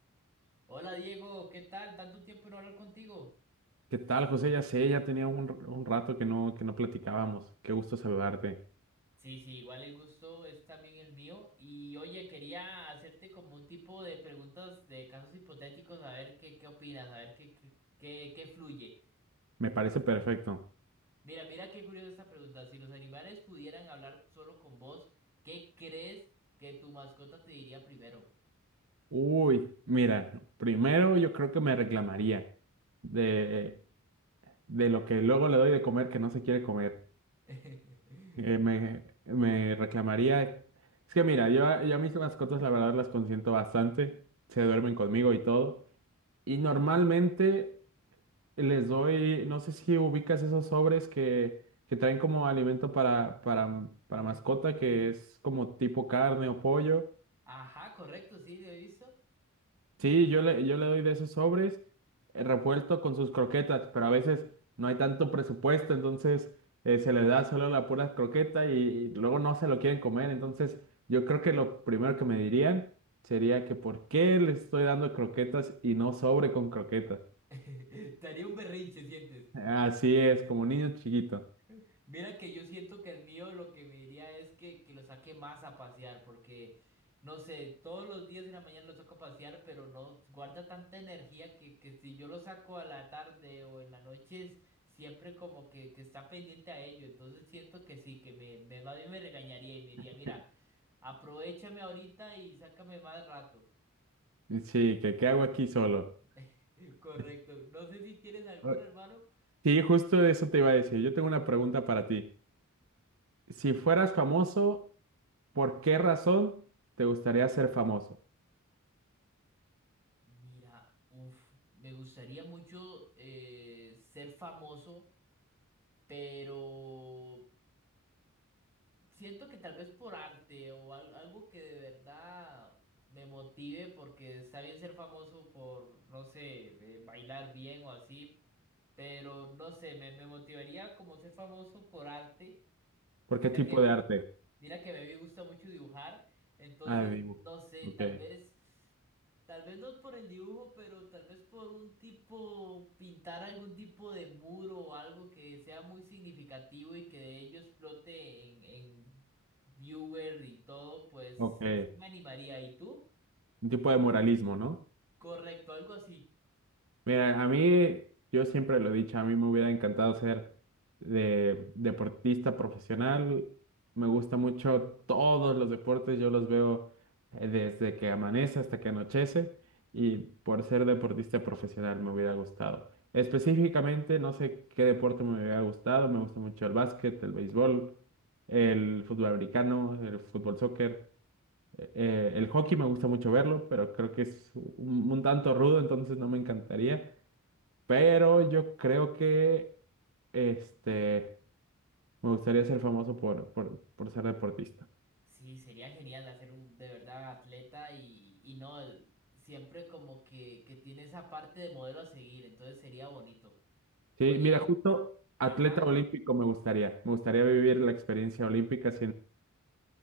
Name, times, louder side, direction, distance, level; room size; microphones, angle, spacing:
voice 1, 0.7-3.3 9.2-17.7 18.0-18.9 21.2-25.1 25.4-26.2 26.6-28.2 37.5-38.4 57.5-59.1 77.5-79.5 81.7-86.7 87.2-94.5 94.9-100.7 101.0-103.6 106.4-109.2 120.3-125.0 126.1-127.4 129.1-132.7 133.1-138.3 139.0-142.5 143.5-143.9 144.6-146.2 146.6-148.7 149.5-159.2 159.8-163.0 165.2-166.2 205.3-209.1 209.4-213.5 214.2-214.6 215.5-215.9, right 1 dB, 10° right, 6.6 m, -48 dB
voice 2, 3.9-8.6 19.6-20.6 29.1-32.5 33.0-33.8 34.7-37.0 38.4-39.0 39.3-40.6 41.1-44.2 44.5-45.8 46.5-47.8 48.6-51.6 51.9-57.1 60.0-61.8 62.3-64.5 64.8-66.5 66.8-70.8 71.1-72.9 73.3-77.2 79.5-81.4 104.5-106.1 108.6-108.8 109.6-112.3 113.6-114.9 115.6-116.6 117.0-118.2 143.3-144.2 146.9-147.3 148.0-148.2 161.4-161.9 163.6-164.8 167.1-168.0 168.3-170.5 171.0-173.5 174.0-176.9 177.3-179.5 179.9-182.8 183.1-187.9 188.5-191.0 191.8-197.1 197.9-199.7 200.3-201.3 202.2-204.7 214.2-215.1 215.4-219.1, right 3 dB, 70° right, 0.9 m, -29 dB
25.5 x 12.5 x 2.5 m
head